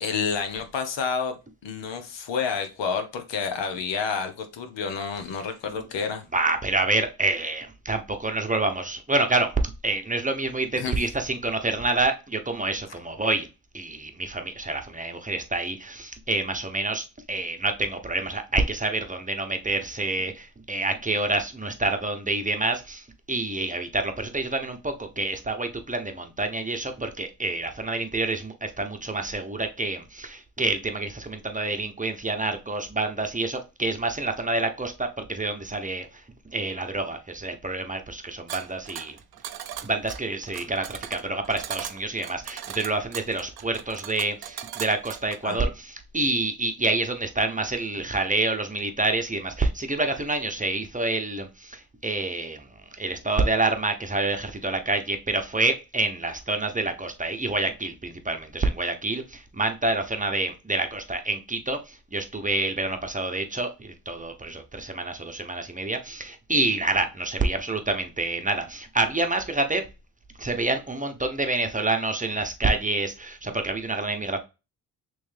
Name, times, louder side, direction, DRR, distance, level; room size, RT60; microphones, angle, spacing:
voice 1, 0.0-1.4 1.6-6.2 10.8-11.0 45.4-45.6, left 5 dB, 75° left, 7 dB, 0.8 m, -29 dB
voice 2, 6.3-13.5 13.7-39.2 39.8-69.9 70.4-74.4, right 2 dB, 20° right, 6 dB, 0.8 m, -27 dB
sound 1, 38.5-45.4, right 10 dB, 60° right, 0.5 m, -39 dB
3.2 x 3.1 x 3.2 m, 0.28 s
supercardioid pair, 45°, 44 cm